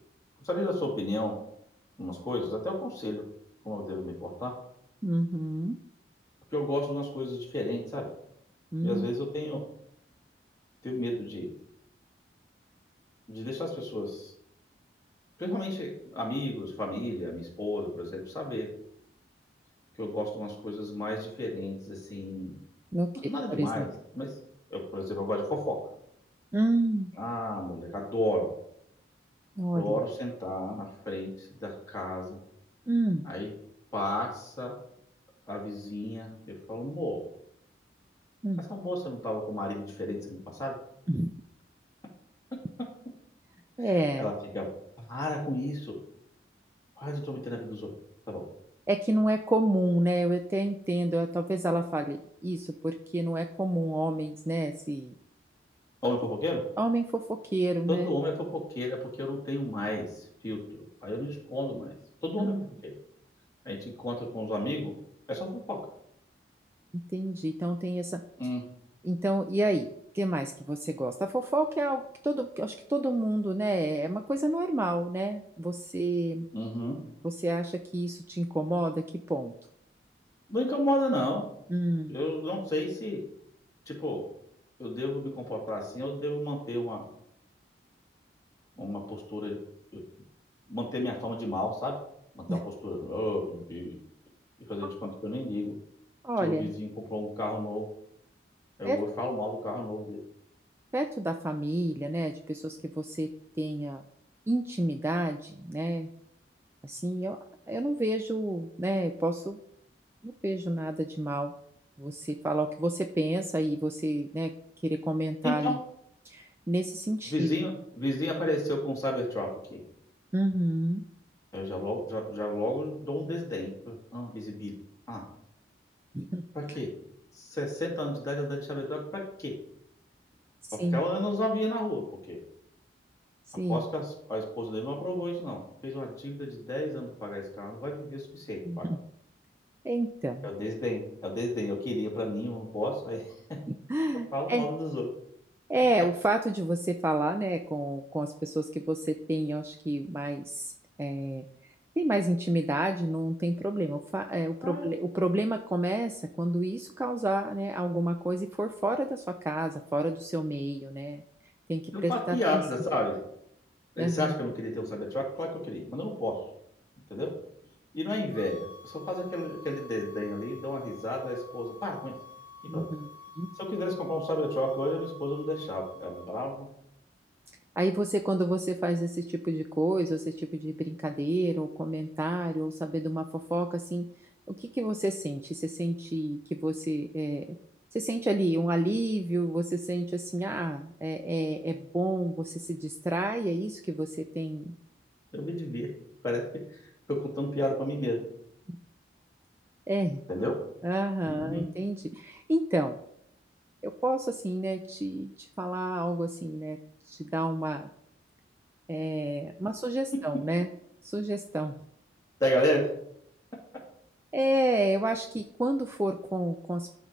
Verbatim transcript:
Gostaria da sua opinião em umas coisas, até um conselho, como eu devo me portar, Uhum. porque eu gosto de umas coisas diferentes, sabe? E às vezes Hum. eu tenho tenho medo de de deixar as pessoas, principalmente amigos, família, minha esposa, por exemplo, saber que eu gosto de umas coisas mais diferentes, assim, Ok, nada por exemplo? demais, mas eu, por exemplo, eu gosto de fofoca. Hum. Ah, mulher, adoro. Olha. Adoro sentar na frente da casa, Hum. aí passa a vizinha, eu falo: "Mô, Hum. essa moça não estava com o marido diferente semana passada?" É. Ela fica: "Para com isso, para de intrometer na vida dos outros." Tá bom. É que não é comum, né, eu até entendo, eh, talvez ela fale isso, porque não é comum homens, né, se Homem fofoqueiro? homem fofoqueiro, né. Todo homem é fofoqueiro, é porque eu não tenho mais filtro, aí eu não escondo mais. Todo homem é Hum. fofoqueiro. A gente encontra com os amigo, é só fofoca. Entendi, então tem essa Hum. então, e aí, que mais que você gosta? A fofoca é algo que todo que eu acho que todo mundo, né, é uma coisa normal, né. Você Uhum. você acha que isso te incomoda? Que ponto? Não incomoda não. Hum. Eu não sei se, tipo, eu devo me comportar assim ou devo manter uma uma postura, eu manter minha fama de mal, sabe? Manter uma postura, "Oh, e" e fazer de conta que eu nem ligo. Que o Olha vizinho comprou um carro novo, eu vou e falo mal do carro novo dele. Perto da família, né, de pessoas que você tenha intimidade, né, assim, eu eu não vejo, né, posso não vejo nada de mal você falar o que você pensa e você, né, querer comentar ali, Então nesse sentido. vizinho vizinho apareceu com um Cybertruck aqui. Uhum. Eu já logo já já logo dou um desdém, "Ah, exibido, ah" "Pra quê? sessenta anos de idade andando de Cybertruck pra quê?" Pra ficar Sim. olhando as novinha na rua, porque Sim. aposto que as a esposa dele não aprovou isso não. Fez uma dívida de dez anos pra pagar esse carro, não vai viver o suficiente pra pagar. É Então. o desdém, é o desdém, eu queria pra mim, eu não posso, aí eu falo É mal dos outros. é, o fato de você falar, né, com com as pessoas que você tem, eu acho que mais, eh, tem mais intimidade, não tem problema, o fa eh, o proble Ah. o problema começa quando isso causar, né, alguma coisa e for fora da sua casa, fora do seu meio, né, tem que Não prestar faço piada, atenção. sabe. Você acha Aham. que eu não queria ter um Cybertruck? Claro que eu queria, mas eu não posso, entendeu? E não é inveja, eu só faço aquele aquele desdém ali, dou uma risada, a esposa: "Para com isso." E pronto. Uhum. Se eu quisesse comprar um Cybertruck hoje, a minha esposa não deixava, ela é brava. Aí você quando você faz esse tipo de coisa, esse tipo de brincadeira ou comentário ou saber de uma fofoca, assim, o que que você sente? Você sente que você, eh, você sente ali um alívio, você sente assim: "Ah, é é é bom", você se distrai, é isso que você tem Eu me divirto, parece que tô contando piada pra mim mesmo. É. Entendeu? Aham, Uhum. entendi. Então, eu posso, assim, né, te te falar algo assim, né, te dar uma, eh, uma sugestão, né, sugestão. Pega leve? É, eu acho que quando for com com as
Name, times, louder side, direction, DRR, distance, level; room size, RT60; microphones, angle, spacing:
voice 1, 0.4-1.3 2.0-3.2 3.6-4.5 6.5-8.1 8.8-9.6 10.8-11.5 13.3-14.3 15.4-18.7 20.0-22.5 23.3-24.3 24.7-25.8 27.2-28.5 29.7-32.4 33.2-33.5 33.9-34.7 35.5-37.2 38.7-40.8 43.8-43.9 44.2-44.7 45.0-45.9 47.0-47.9 48.3-48.4 56.0-56.6 57.9-61.9 62.2-62.5 62.8-62.9 63.6-64.9 65.3-65.8 68.4-68.6 76.5-77.0 80.5-81.4 82.1-83.2 83.9-84.2 84.8-87.0 88.8-89.6 89.9-90.0 90.7-92.0 92.3-94.0 94.7-95.7 96.4-97.8 98.8-100.2 115.4-115.8 117.3-119.8 121.5-124.7 125.1-125.2 126.5-126.9 127.3-129.5 130.9-132.0 132.3-132.4 133.7-138.9 140.4-143.3 144.3-145.1 154.6-154.9 161.9-163.2 164.0-166.4 167.1-167.3 167.9-172.1 172.7-172.9 173.6-176.7 195.3-195.9 196.2-196.4 196.7-196.8 197.1-198.2 200.3-200.5 201.3-201.6 212.4-212.8, left 1 dB, 20° left, -2 dB, 2.1 m, -32 dB
voice 2, 5.0-5.8 8.7-9.1 22.9-23.9 26.5-27.1 29.6-29.9 32.9-33.3 38.4-38.7 41.1-41.3 43.8-44.3 48.9-52.2 52.4-55.1 56.8-58.1 62.4-62.7 67.1-68.2 69.0-69.9 70.1-76.5 77.2-79.5 81.7-82.1 92.5-92.6 94.8-94.9 96.2-96.7 98.8-99.0 100.9-103.3 103.6-104.0 104.5-106.1 106.8-107.4 107.7-109.6 110.2-111.5 112.0-114.5 114.8-115.8 116.2-117.5 120.3-121.0 126.1-126.4 126.7-126.8 130.8-131.0 133.6-133.8 138.6-139.0 139.8-140.5 143.7-144.7 145.7-150.7 151.0-151.4 152.0-161.2 161.7-162.6 164.0-164.3 172.7-173.1 173.4-173.5 177.8-184.1 184.5-187.4 187.9-194.7 198.7-198.8 199.9-200.2 200.8-203.0 203.8-206.8 207.0-207.9 208.9-210.7 211.0-211.8 214.3-216.9, right 1 dB, 15° right, 6 dB, 0.3 m, -29 dB
sound 1, 168.3-176.4, left 3 dB, 60° right, 3.2 m, -48 dB
12.0 x 5.1 x 3.1 m, 0.72 s
head